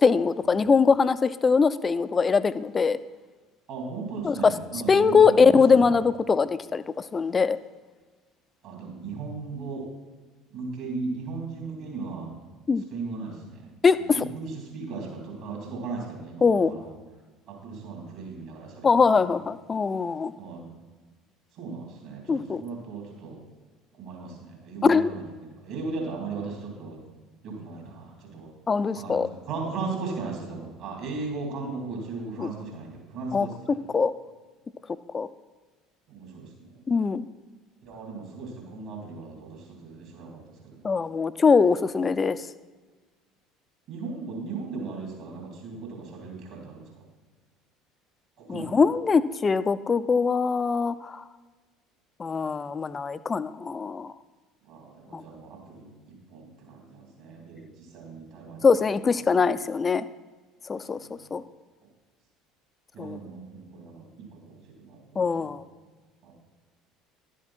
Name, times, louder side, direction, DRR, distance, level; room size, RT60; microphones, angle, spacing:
voice 1, 0.0-3.0 4.2-4.5 4.9-7.6 12.7-12.8 13.8-14.2 16.4-16.7 18.8-20.3 22.3-22.6 24.8-25.1 28.7-29.3 32.4-32.5 33.3-33.5 33.9-34.1 35.1-35.3 36.9-37.2 40.8-42.4 48.5-51.2 52.2-54.1 55.1-55.2 58.6-60.0 60.7-61.0 61.3-61.4 63.0-63.2 65.2-65.6, left 5 dB, 25° left, 14 dB, 0.4 m, -22 dB
voice 2, 3.7-5.9 8.6-9.9 10.5-12.3 12.9-13.6 14.1-16.9 17.5-19.0 19.3-19.4 20.4-20.7 21.5-23.4 24.0-27.0 27.4-28.5 28.9-33.8 36.1-36.7 37.8-40.9 43.9-46.9 48.4-48.7 54.6-58.7 60.9-61.3 62.9-65.7 66.2-66.3, right 4 dB, 55° right, -1 dB, 3.4 m, -37 dB
11.5 x 7.4 x 4.4 m, 1.3 s
figure-of-eight pair, 60°, 0 cm